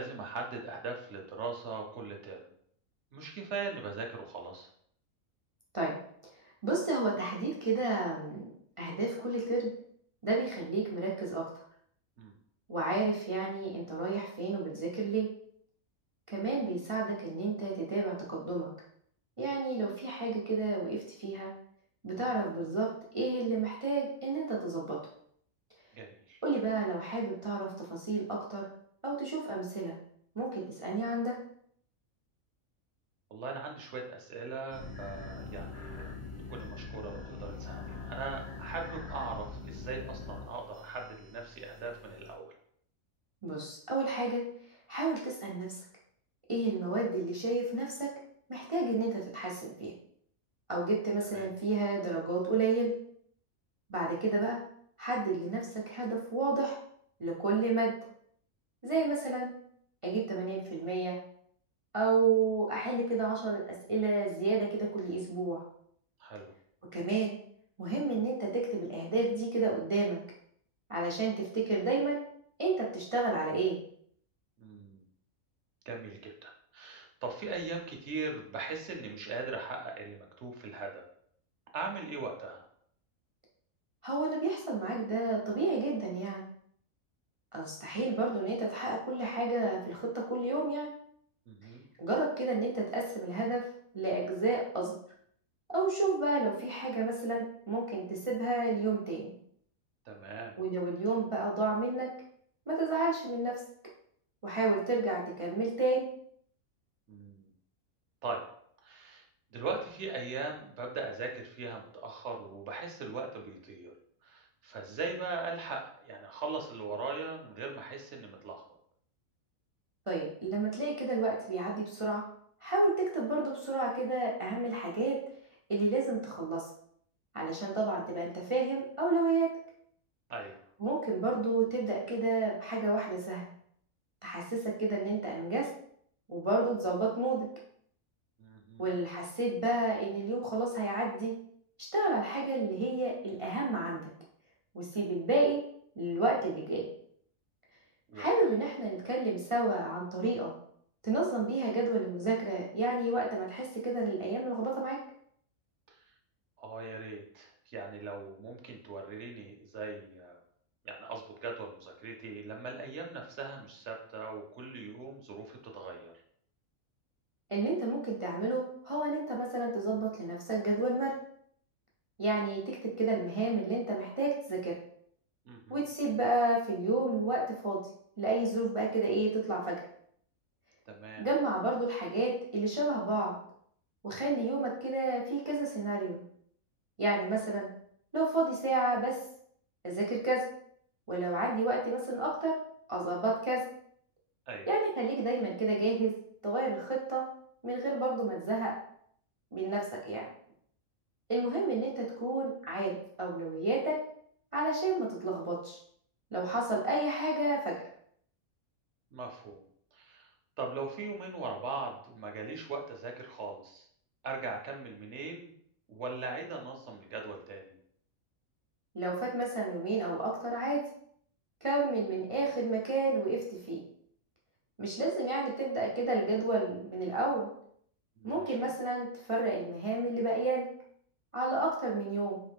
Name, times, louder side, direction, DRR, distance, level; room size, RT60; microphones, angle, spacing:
voice 1, 0.0-2.5 3.1-4.7 12.2-12.3 22.2-22.8 25.9-26.4 33.3-36.1 36.5-42.5 51.3-51.5 66.2-66.5 74.6-75.0 75.9-81.0 81.7-82.7 91.5-91.8 100.0-100.6 107.1-107.5 108.2-108.4 108.8-109.3 109.5-113.9 114.2-118.6 130.3-130.6 138.4-138.9 148.1-148.3 155.9-156.0 156.6-160.4 160.8-166.1 175.5-175.8 180.9-181.3 194.5-194.7 209.1-209.6 209.9-210.3 210.6-213.9 214.2-215.5 215.9-217.7 228.2-228.7, right 4 dB, 60° right, 2 dB, 0.9 m, -40 dB
voice 2, 6.6-8.5 8.8-9.7 10.2-11.4 12.7-15.3 16.3-18.7 19.4-21.5 22.0-25.0 26.4-28.7 29.0-29.9 30.4-31.4 43.4-44.4 44.9-45.8 46.5-48.1 48.5-49.9 50.7-52.9 53.9-54.6 55.0-56.8 57.2-57.9 58.8-59.5 60.0-61.2 61.9-65.6 66.9-67.3 67.8-70.2 70.9-72.2 72.6-73.8 84.0-86.4 87.5-90.9 92.0-93.6 93.9-95.0 95.7-99.3 100.6-102.1 102.7-103.6 104.4-106.1 120.1-122.3 122.6-125.2 125.7-126.7 127.3-129.5 130.8-133.4 134.2-135.7 136.3-137.5 138.8-141.3 141.8-144.1 144.7-145.6 146.0-146.9 148.1-150.5 151.0-155.0 167.5-171.1 172.2-174.7 175.7-177.8 178.2-179.8 181.2-183.4 184.0-186.2 187.0-187.7 188.1-189.2 189.8-190.4 191.1-192.6 192.9-193.6 194.7-196.1 196.4-197.2 197.6-198.8 199.5-200.3 201.3-204.0 204.5-205.8 206.3-207.7 218.9-220.8 221.6-223.8 224.8-227.5 228.2-230.7 231.3-232.4, right 3 dB, 40° right, -4 dB, 0.4 m, -31 dB
sound 1, 34.7-42.3, left 4 dB, 30° left, 0.6 m, -43 dB
3.9 x 2.8 x 3.4 m, 0.63 s
omnidirectional pair, 1.5 m